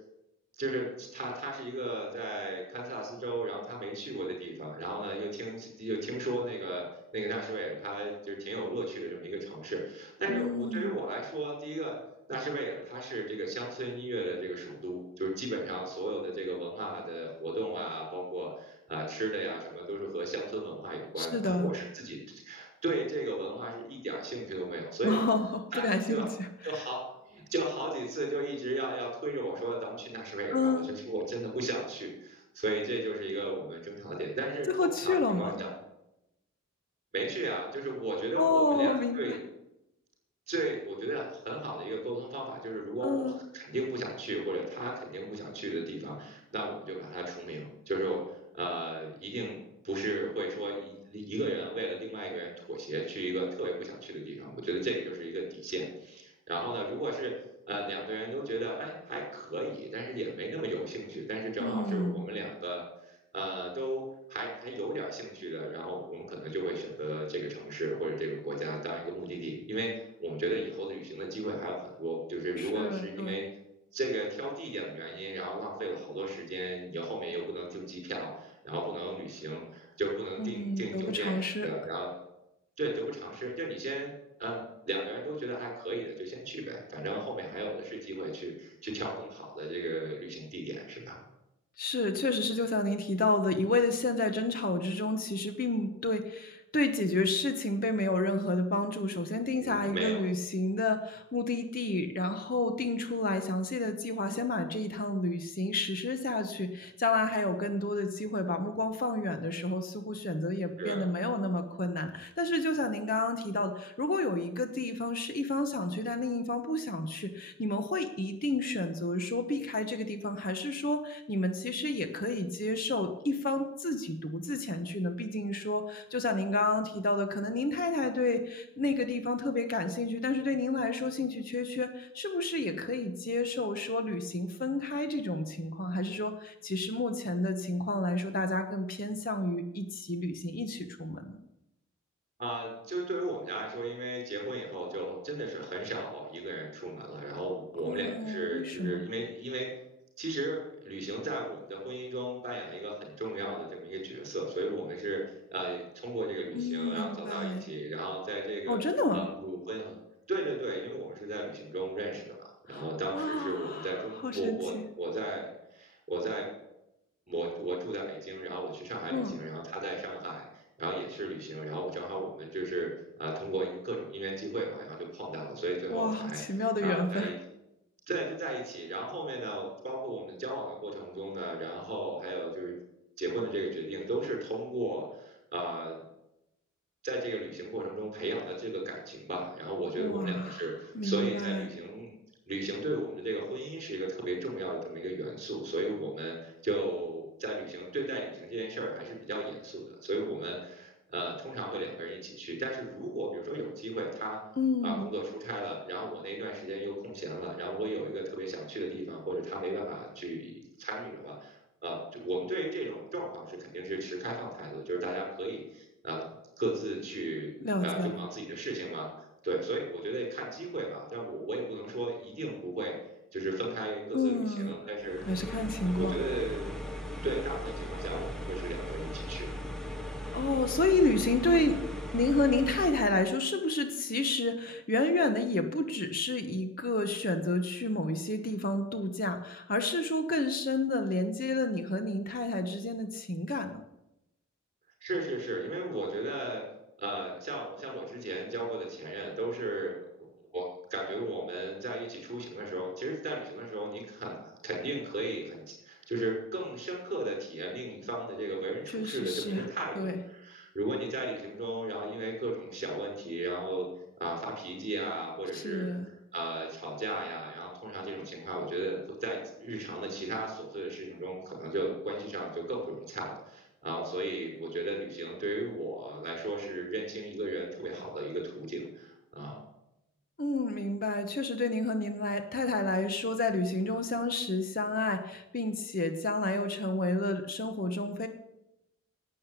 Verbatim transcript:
就是他他是一个在堪萨斯州，然后他没去过的地方，然后呢又听又听说那个那个纳什维尔，它就挺有乐趣的这么一个城市。但是我对于嗯，我来说，第一个纳什维尔它是这个乡村音乐的这个首都，就是基本上所有的这个文化的活动啊，包括啊、吃的呀什么，都是和乡村文化有关的。而我是的，是自己对这个文化是一点儿兴趣都没有，所以哦，不他就感兴趣。就好就好几次就一直要要推着我说咱们去纳什维尔吧，我就嗯，说我真的不想去，所以这就是一个我们争吵的点。但是最后通去了吗？常情况下没去啊，就是我觉得我们俩哦，明白。最最我觉得很好的一个沟通方法就是，如果我嗯，肯定不想去，或者他肯定不想去的地方，那我们就把它除名，就是呃，一定不是会说一一个人为了另外一个人妥协去一个特别不想去的地方，我觉得这个就是一个底线。然后呢，如果是呃两个人都觉得哎还可以，但是也没那么有兴趣，但是正好是我嗯，们两个呃都还还有点儿兴趣的，然后我们可能就会选择这个城市或者这个国家当一个目的地，因为我们觉得以后的旅行的机会还有很多。就是如果是，对。是因为这个挑地点的原因，然后浪费了好多时间，你后面又不能订机票，然后不能旅行，就不能订嗯，订酒得不偿失。店什么的，然后对，得不偿失。就你先，嗯，两个人都觉得还可以的，就先去呗，反正后面还有的是机会去去挑更好的这个旅行地点，是吧？是，确实是就像您提到的，一味的陷在争吵之中，其实并对对解决事情并没有任何的帮助。首先定下一没有，个旅行的目的地，然后定出来详细的计划，先把这一趟旅行实施下去，将来还有更多的机会。把目光放远的时候，似乎选择也变得是，没有那么困难。但是就像您刚刚提到的，如果有一个地方是一方想去，但另一方不想去，你们会一定选择说避开这个地方，还是说你们其实也可以接受一方自己独自前去呢？毕竟说，就像您刚刚提到的，可能您太太对那个地方特别感兴趣，但是对您来说兴趣缺缺，是不是也可以接受说旅行分开这种情况？还是说，其实目前的情况来说，大家更偏向于一起旅行、一起出门呢？啊，就对于我们家来说，因为结婚以后就真的是很少一个人出门了。然后我们两个哦，是就是因为什么？为因为其实旅行在我们的婚姻中扮演了一个很重要的这么一个角色，所以我们是呃通过这个旅行，嗯，然后走到一明白。起，然后在这哦，个真的呃吗？步入婚后，对对对，因为我们是在旅行中认识的嘛。然后当时是我们在哇，中，好我我神奇。我在我在我我住在北京，然后我去上海旅行，嗯，然后他在上海。然后也是旅行，然后正好我们就是呃通过一个各种因缘机会吧，然后就碰到了，所以最后哇，好才奇妙的缘分。啊在一对，就在一起。然后后面呢，包括我们交往的过程中呢，然后还有就是结婚的这个决定，都是通过啊、在这个旅行过程中培养的这个感情吧。然后我觉得我们两个哇，是，所以在旅明白。行旅行对我们的这个婚姻是一个特别重要的这么一个元素，所以我们就在旅行对待旅行这件事儿还是比较严肃的。所以我们呃通常会两个人一起去。但是如果比如说有机会他啊、工作嗯，出差了，然后我那一段时间又空闲了，然后我有一个特别想去的地方，或者他没办法去参与的话，呃，就我们对于这种状况是肯定是持开放态度，就是大家可以呃各自去呃了解了。就忙自己的事情嘛。对，所以我觉得看机会吧，但我我也不能说一定不会就是分开各自旅行，嗯，但是也是看情我觉况。得对大部分情况下我们会是两个人一起去。哦，所以旅行对您和您太太来说，是不是其实远远的也不只是一个选择去某一些地方度假，而是说更深的连接了你和您太太之间的情感呢？是是是，因为我觉得，呃，像像我之前交过的前任，都是我感觉我们在一起出行的时候，其实在旅行的时候，你肯肯定可以很就是更深刻的体验另一方的这个为人处确事的这么一个实是，态度。对。如果你在旅行中，然后因为各种小问题，然后啊发脾气啊，或者是是。呃吵架呀，然后通常这种情况，我觉得在日常的其他琐碎的事情中，可能就关系上就更不融洽了。啊，所以我觉得旅行对于我来说是认清一个人特别好的一个途径。啊，嗯，明白。确实对您和您来太太来说，在旅行中相识相爱，并且将来又成为了生活中非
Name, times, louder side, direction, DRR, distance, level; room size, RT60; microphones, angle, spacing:
voice 1, 0.6-6.8 7.1-12.0 12.3-25.2 25.7-26.2 26.6-35.7 37.1-39.4 40.5-49.6 49.8-57.3 57.7-64.0 64.3-73.5 73.9-82.2 82.8-84.1 84.4-91.2 99.6-100.2 110.8-111.0 142.4-149.7 150.2-158.8 159.1-160.0 160.3-162.3 162.6-166.5 167.3-172.9 173.2-176.4 176.8-177.3 178.1-182.7 183.2-186.0 187.0-192.1 192.5-204.4 204.8-216.2 216.6-217.5 217.8-222.9 223.3-225.2 225.9-226.7 227.2-229.5 245.0-246.6 247.0-250.1 250.5-250.6 250.9-263.9 264.2-265.9 266.3-279.6, right 1 dB, 35° right, 1 dB, 5.6 m, -36 dB
voice 2, 10.3-11.0 21.2-21.7 25.0-26.5 26.7-26.8 30.5-30.9 34.7-35.5 38.3-39.4 43.0-43.4 61.6-62.2 72.6-73.4 80.4-81.7 91.8-141.4 147.8-149.0 156.5-157.6 158.7-159.3 162.7-162.9 163.1-164.8 169.1-169.3 175.9-177.3 190.0-190.6 190.9-191.7 204.6-205.1 217.6-218.2 224.1-224.8 225.3-226.2 230.3-231.8 232.1-243.8 258.9-259.7 259.9-260.2 265.5-266.1 280.4-288.3, left 2 dB, 45° left, 9 dB, 1.1 m, -30 dB
sound 1, 225.0-233.1, left 1 dB, ahead, 1.0 m, -38 dB
11.5 x 8.7 x 8.5 m, 0.84 s
head